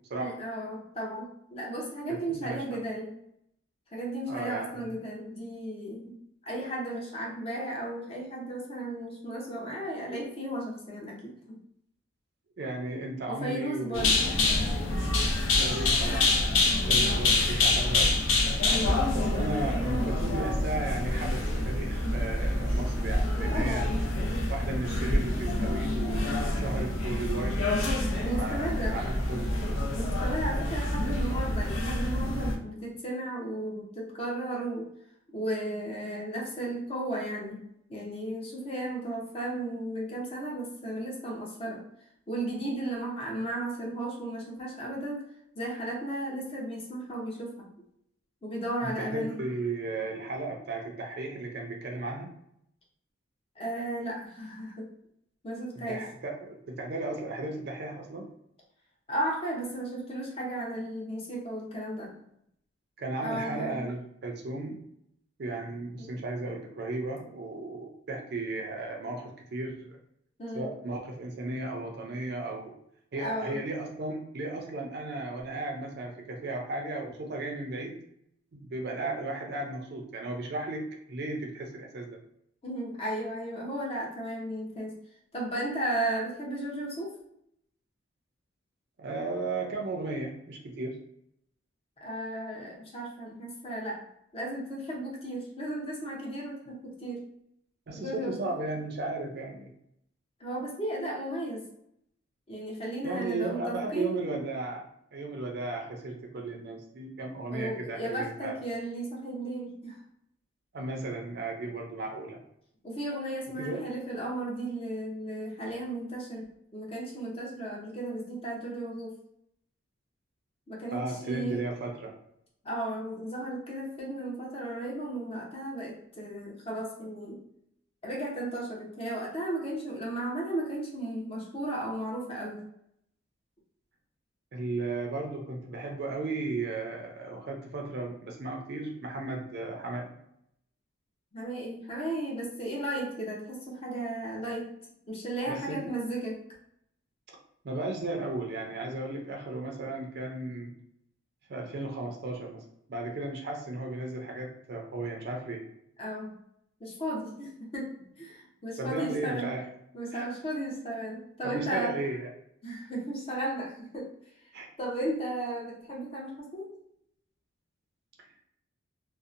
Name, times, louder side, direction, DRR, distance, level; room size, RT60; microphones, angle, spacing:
voice 1, 0.1-3.1 3.9-6.2 6.4-11.6 13.3-14.3 17.0-17.3 18.7-19.0 23.3-24.0 28.2-29.0 29.9-34.9 35.3-37.6 37.9-41.8 42.3-45.2 45.6-47.7 48.4-49.4 53.6-54.9 55.4-56.0 59.1-62.1 63.2-63.9 66.0-66.1 70.4-70.7 73.2-73.6 82.6-84.9 85.3-87.1 92.0-94.0 94.3-97.2 97.9-98.5 100.4-101.6 102.5-104.4 107.5-110.0 112.8-116.5 116.7-119.1 120.7-121.6 122.6-127.4 128.0-132.6 141.3-144.7 145.1-146.4 156.0-156.3 156.8-157.9 158.2-159.5 159.9-161.9 162.6-164.1 164.8-166.7, right 1 dB, 30° left, -3 dB, 0.6 m, -35 dB
voice 2, 2.1-2.6 4.3-4.8 12.6-14.1 15.5-16.3 16.9-18.1 19.1-23.9 24.5-27.6 28.3-29.6 30.5-30.8 31.3-31.4 48.8-52.3 55.8-58.3 63.0-64.8 65.4-70.0 70.5-72.7 73.1-78.0 78.5-82.2 89.0-91.0 97.9-99.7 103.0-104.8 105.1-108.6 110.7-112.4 113.6-113.9 120.9-122.1 134.5-140.1 145.5-145.9 147.6-150.7 151.5-152.6 152.9-155.6 158.8-159.6 160.1-160.2 161.4-162.3 164.5-164.7, right 2 dB, 50° right, 1 dB, 0.4 m, -35 dB
sound 1, 13.9-32.5, left 2 dB, 70° left, 0.5 m, -27 dB
2.6 x 2.0 x 2.5 m, 0.74 s
head